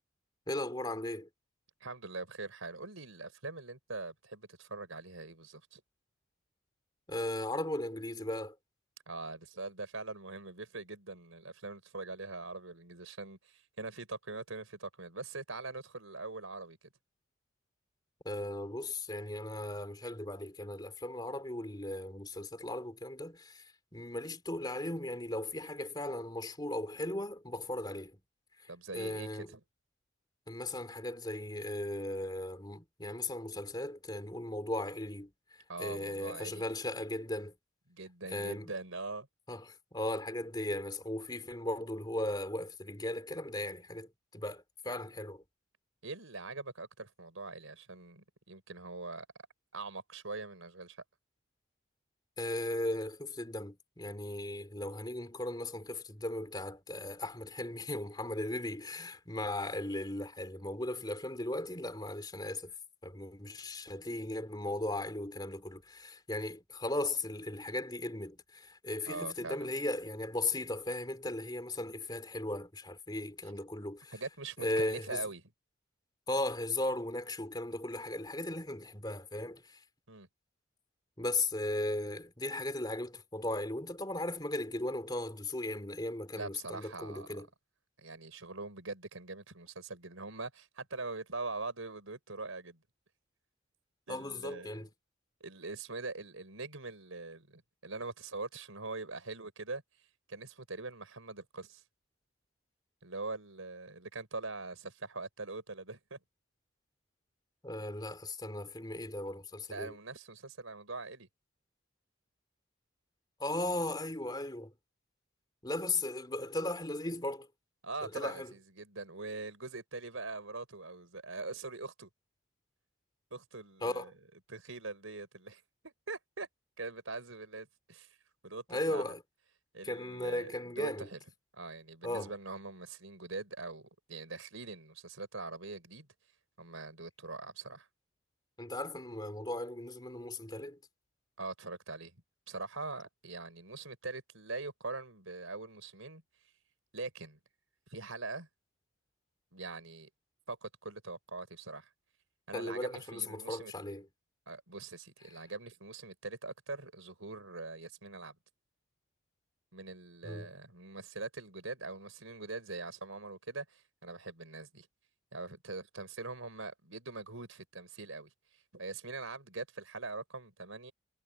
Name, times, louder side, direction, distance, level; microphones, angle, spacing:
voice 1, 0.5-1.3 7.1-8.6 18.2-28.2 28.6-29.5 30.5-37.5 38.3-38.7 39.5-45.4 52.4-62.7 63.0-74.2 74.6-75.3 76.3-79.8 81.2-87.5 94.1-94.9 107.6-110.0 113.4-114.7 115.6-117.5 118.0-118.5 123.8-124.1 128.7-129.2 129.8-131.1 132.0-132.3 138.6-140.8 152.5-154.1 155.3-155.4 160.2-160.5, left 1 dB, 20° left, 3.1 m, -37 dB
voice 2, 1.8-5.8 9.1-16.8 28.7-29.6 35.7-36.6 37.9-39.3 46.0-49.3 49.7-51.0 69.1-69.7 74.1-75.4 80.1-80.3 86.3-87.3 88.0-92.8 94.1-94.8 95.4-99.8 100.3-101.8 103.0-106.2 109.7-111.3 117.8-122.1 123.3-124.1 124.5-126.5 126.8-128.1 128.4-129.0 129.7-130.5 130.8-131.2 131.5-136.1 136.6-137.9 141.4-142.2 142.5-146.2 146.9-147.4 147.9-148.5 149.5-150.1 150.5-151.9 152.5-153.7 154.5-158.4 159.7-164.9 165.3-168.3 168.7-170.9, right 3 dB, 85° right, 4.9 m, -42 dB
head